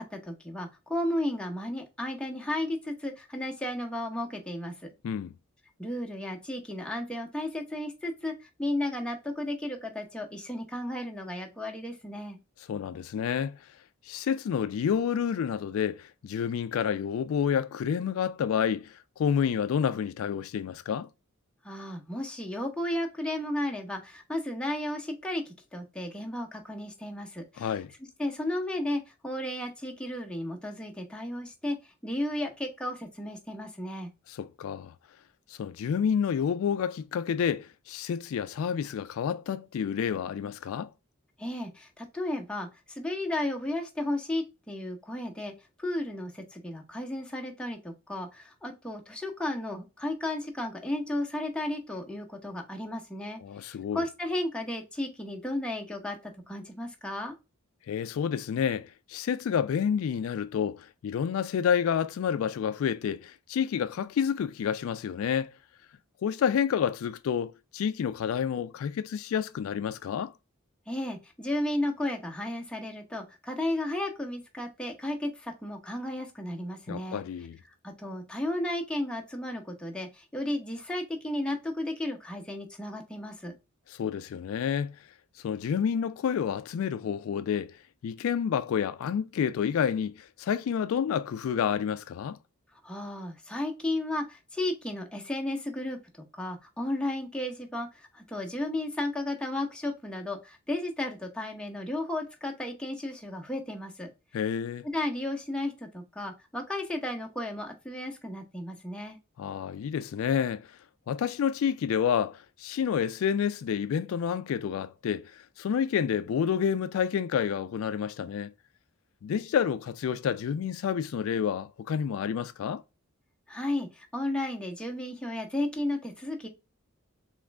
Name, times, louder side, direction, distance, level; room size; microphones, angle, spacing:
voice 1, 0.0-4.9 5.8-12.4 21.6-27.7 28.2-31.8 32.0-34.1 41.4-45.5 45.8-53.4 53.9-57.3 70.9-77.2 77.8-83.5 92.8-96.0 96.3-104.1 104.8-109.2 123.5-126.5, left 1 dB, 5° left, 0.7 m, -34 dB
voice 2, 12.7-13.6 14.1-21.1 27.6-27.9 34.3-34.9 35.5-40.9 53.4-54.0 57.9-65.5 66.2-70.3 76.9-77.6 83.9-84.9 85.4-87.8 88.0-92.4 104.3-104.9 109.4-110.8 111.1-118.5 119.2-122.8, left 7 dB, 70° left, 0.3 m, -29 dB
3.6 x 3.0 x 3.3 m
head